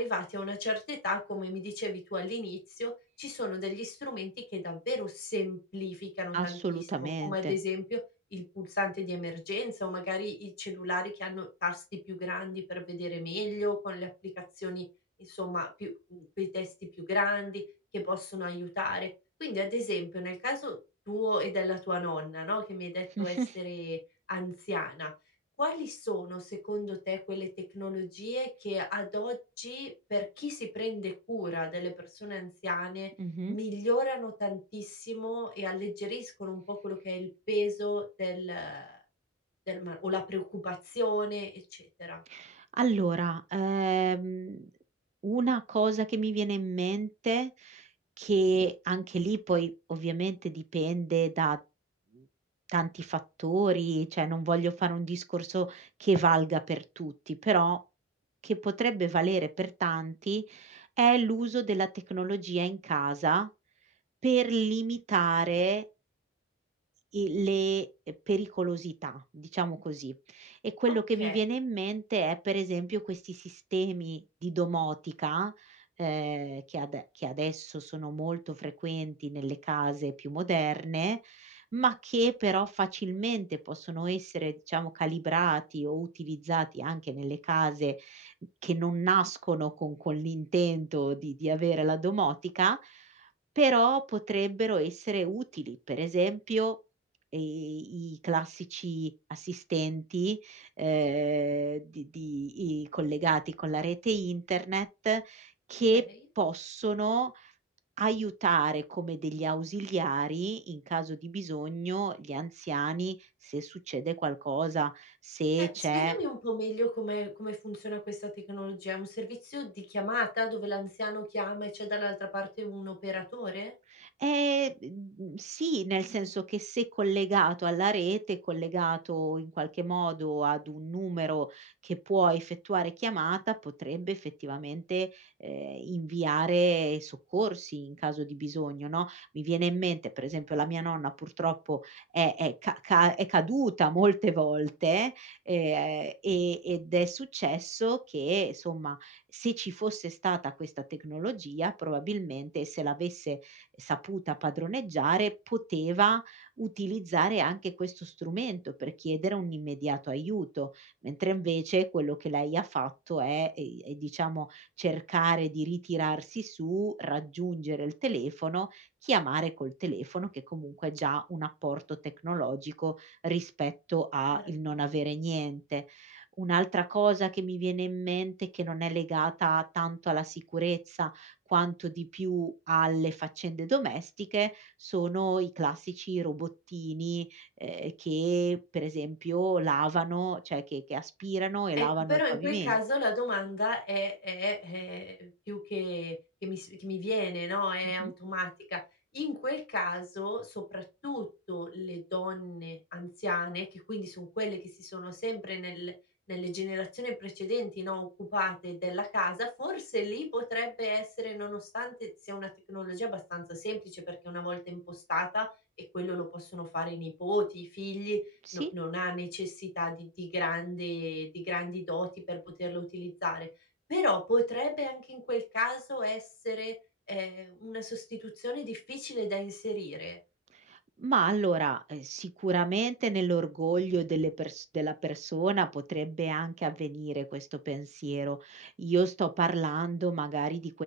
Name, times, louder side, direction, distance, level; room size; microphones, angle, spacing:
voice 1, 0.0-2.9 3.2-8.0 8.3-14.1 14.6-14.8 15.3-16.7 17.0-17.6 17.9-19.1 19.4-20.8 21.1-24.0 24.3-25.1 25.6-27.5 27.7-33.1 33.5-39.0 39.7-41.6 42.0-42.2 70.9-71.4 115.6-123.7 174.2-174.4 191.8-198.8 199.1-205.9 206.3-215.5 215.9-218.2 218.5-223.5 223.9-226.8 227.1-230.2, left 1 dB, 50° left, 1.9 m, -34 dB
voice 2, 6.3-7.5 23.2-23.5 33.2-33.6 42.3-44.7 45.2-47.9 48.2-51.6 52.7-57.8 58.4-63.5 64.2-65.8 67.1-75.5 76.0-88.3 88.6-93.1 93.6-96.8 97.3-106.1 106.4-107.3 108.0-113.2 113.4-116.1 124.0-172.0 172.2-192.7 198.0-198.1 218.6-218.7 230.7-240.8, right 4 dB, 35° right, 0.3 m, -30 dB
6.0 x 3.3 x 2.5 m
head